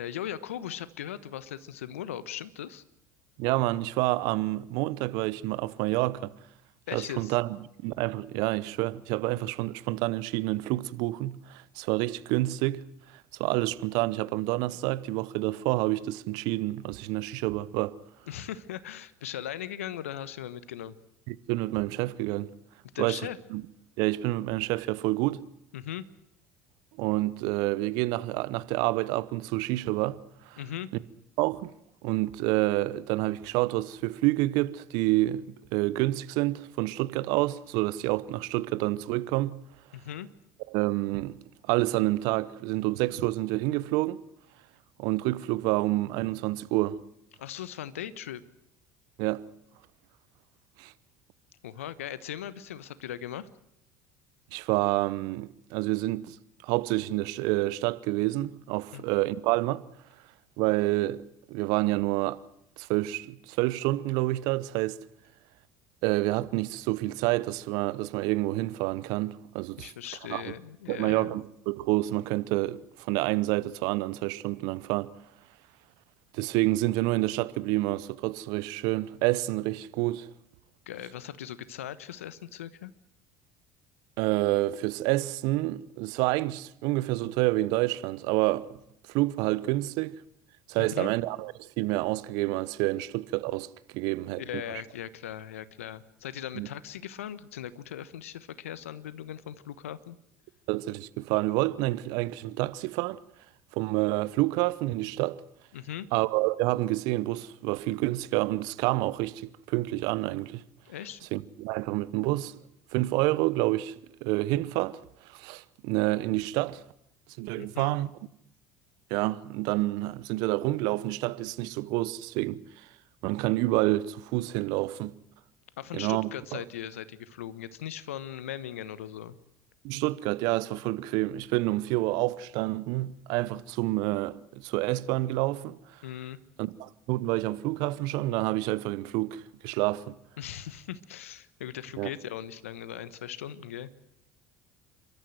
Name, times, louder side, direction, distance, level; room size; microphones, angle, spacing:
voice 1, 0.0-2.8 6.9-7.3 18.3-21.0 22.9-23.4 25.7-26.0 30.6-30.9 39.9-40.3 47.4-48.4 51.6-53.5 58.9-59.0 69.8-71.4 80.9-82.9 90.8-91.1 94.4-100.2 105.7-106.1 110.8-111.2 117.6-118.0 125.8-129.4 136.0-136.4 140.4-143.9, left 11 dB, 80° left, 1.2 m, -39 dB
voice 2, 3.4-6.3 6.9-7.6 7.8-12.8 13.4-18.0 21.3-22.5 23.0-23.2 23.5-23.6 24.0-25.4 27.0-30.2 30.5-30.6 31.4-31.7 32.0-39.6 40.7-41.4 41.7-44.2 45.0-47.0 49.2-49.4 50.8-50.9 54.5-56.4 56.6-59.9 60.6-61.2 61.5-62.4 62.8-65.0 66.0-69.9 70.3-70.5 70.9-75.1 76.3-80.3 84.2-88.8 89.1-90.2 90.7-94.4 96.6-96.7 100.7-103.2 103.7-105.4 106.1-110.6 111.3-112.6 112.9-113.9 114.2-116.8 117.4-118.1 119.1-122.6 123.2-125.2 125.9-126.6 129.8-136.0 136.6-140.2 142.0-142.1, right 19 dB, 65° right, 0.9 m, -28 dB
29.5 x 13.5 x 7.9 m
hypercardioid pair, 70°, 7 cm